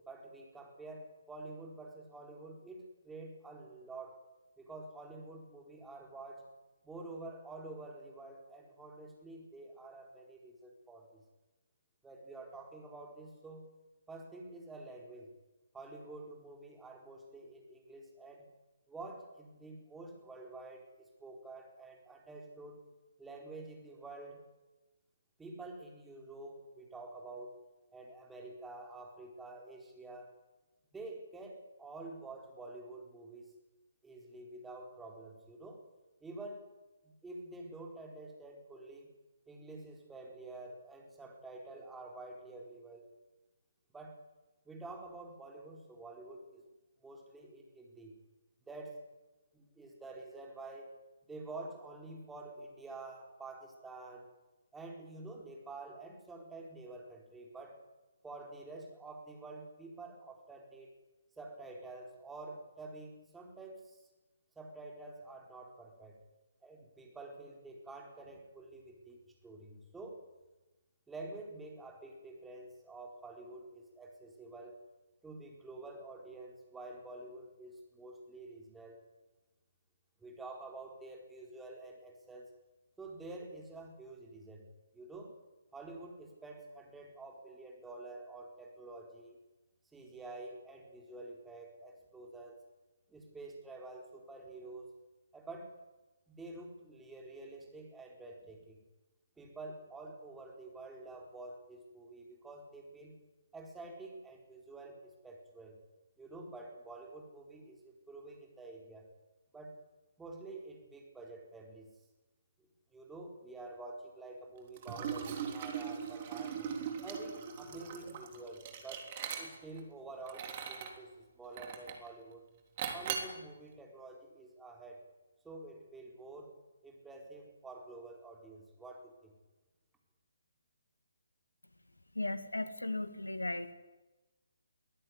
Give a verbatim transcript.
but we compare Bollywood versus Hollywood, it create a lot because Hollywood movie are watched moreover all over the world, and honestly there are a many reasons for this. When we are talking about this, so first thing is a language. Hollywood movie are mostly in English and watched in the most worldwide spoken and understood language in the world. People in Europe, we talk about, and America, Africa, Asia, they can all watch Bollywood movies easily without problems, you know. Even if they don't understand fully, English is familiar and subtitles are widely available. But we talk about Bollywood, so Bollywood is mostly in Hindi. That's is the reason why they watch only for India, Pakistan, and you know Nepal and sometimes neighbor country. But for the rest of the world, people often need subtitles or dubbing. Sometimes subtitles are not perfect, and people feel they can't connect fully with the story. So language make a big difference of Hollywood is accessible to the global audience while Bollywood is mostly regional. We talk about their visual and accents, so there is a huge reason. You know, Hollywood spends hundred of billion dollar on technology, CGI and visual effect, explosions, space travel, superheroes, uh, but they look rea- realistic and breathtaking. People all over the world love watch this movie because they feel exciting and visual spectral. You know, but Bollywood movie is improving in the area, but mostly in big budget families. You know, we are watching like a movie Bahubali, R R, Pathan, having amazing visuals, but still overall it is smaller than Hollywood. Hollywood movie technology is ahead, so it will more impressive for global audience. What do you think? Yes, absolutely right.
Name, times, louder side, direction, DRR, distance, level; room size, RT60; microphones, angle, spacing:
voice 1, 0.1-4.2 4.6-6.5 6.8-11.2 12.0-13.6 14.1-15.3 15.7-18.5 18.9-22.8 23.2-24.4 25.4-27.5 27.9-30.3 30.9-33.5 34.0-35.8 36.2-36.7 37.0-39.1 39.5-43.1 43.9-44.2 44.6-46.6 47.0-48.1 48.7-49.0 49.5-50.9 51.3-54.3 54.7-57.8 58.2-60.9 61.4-64.0 64.6-66.2 66.6-70.2 71.1-74.7 75.2-79.0 80.2-82.5 83.0-84.7 84.9-85.3 85.7-89.4 89.9-92.6 93.1-94.9 95.3-95.7 96.3-98.8 99.4-103.1 103.5-105.8 106.2-109.1 109.5-109.8 110.2-111.9 112.6-116.6 117.0-119.1 119.4-122.4 122.9-125.0 125.4-126.5 126.8-129.3, right 2 dB, 5° right, 0 dB, 4.2 m, -48 dB
Liquid, 114.8-119.8 120.3-121.0 121.6-122.1 122.8-123.4, right 7 dB, 35° right, 3.6 m, -40 dB
voice 2, 132.1-133.7, left 2 dB, 85° left, 11 dB, 2.1 m, -36 dB
23.5 x 15.5 x 9.6 m, 1.1 s
figure-of-eight pair, 140°, 0 cm